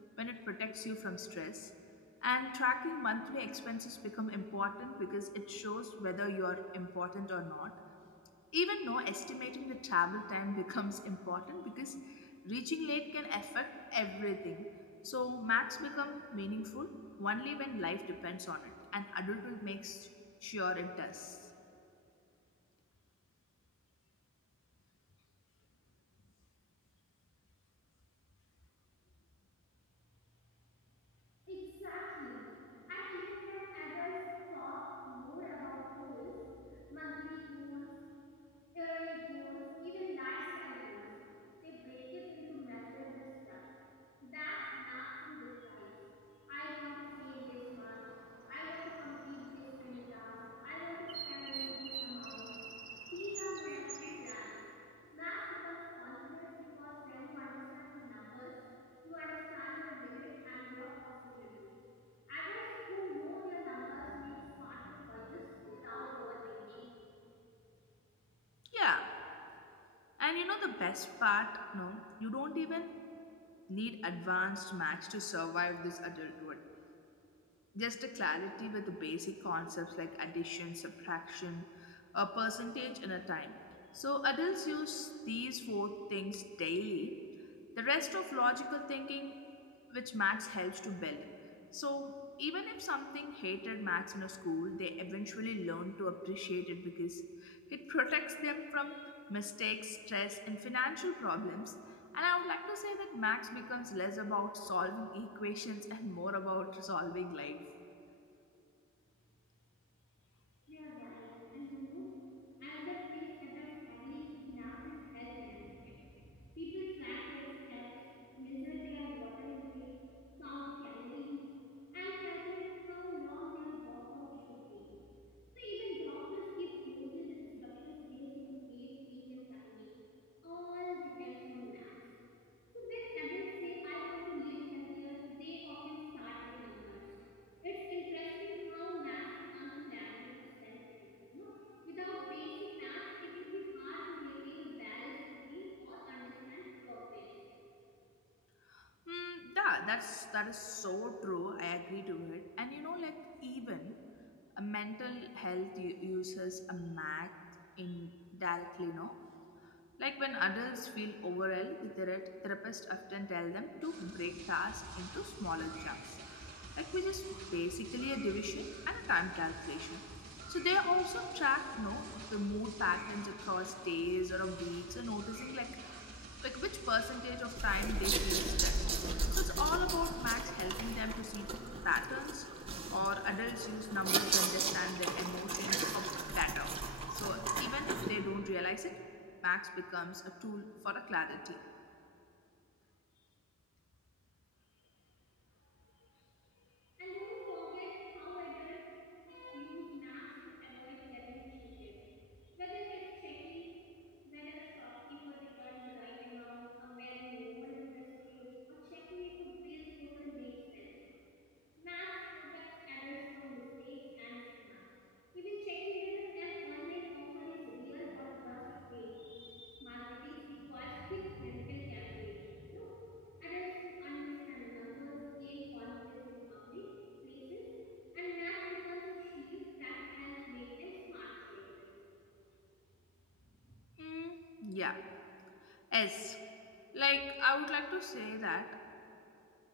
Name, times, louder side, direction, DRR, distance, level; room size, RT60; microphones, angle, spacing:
voice 1, 0.2-1.7 2.2-7.7 8.5-14.7 15.0-16.9 17.2-20.1 20.4-21.4 68.7-69.2 70.2-72.9 73.7-76.6 77.7-83.6 83.9-87.2 87.8-89.4 89.9-91.3 91.7-107.6 148.7-153.2 153.4-154.0 154.6-157.3 157.8-159.2 160.0-166.5 166.8-170.0 170.5-176.0 176.4-178.9 179.3-181.5 181.8-182.5 182.9-186.7 187.1-188.9 189.4-191.6 234.0-235.1 235.7-236.4 236.9-238.8, left 3 dB, 70° left, 9 dB, 1.4 m, -37 dB
voice 2, 31.5-38.0 38.7-41.1 41.6-43.7 44.2-46.0 46.5-48.1 48.5-52.6 53.1-54.6 55.1-58.6 59.0-61.8 62.3-66.9 110.7-112.2 112.6-118.0 118.4-120.0 120.4-121.5 121.9-124.9 125.5-130.0 130.4-132.0 132.7-147.3 195.6-196.0 197.0-198.9 199.3-202.0 202.5-203.7 204.2-211.0 211.8-214.8 215.3-223.0 223.4-226.9 227.2-227.8 228.1-231.9 233.4-233.7, left 1 dB, 50° left, -6 dB, 4.7 m, -46 dB
sound 1, 47.0-54.3, right 7 dB, 85° right, 2.5 m, -49 dB
sound 2, 163.8-179.2, right 2 dB, 45° right, 5.4 m, -50 dB
sound 3, 177.6-188.1, right 3 dB, 30° right, 1.9 m, -36 dB
23.5 x 23.0 x 9.7 m, 2.8 s
head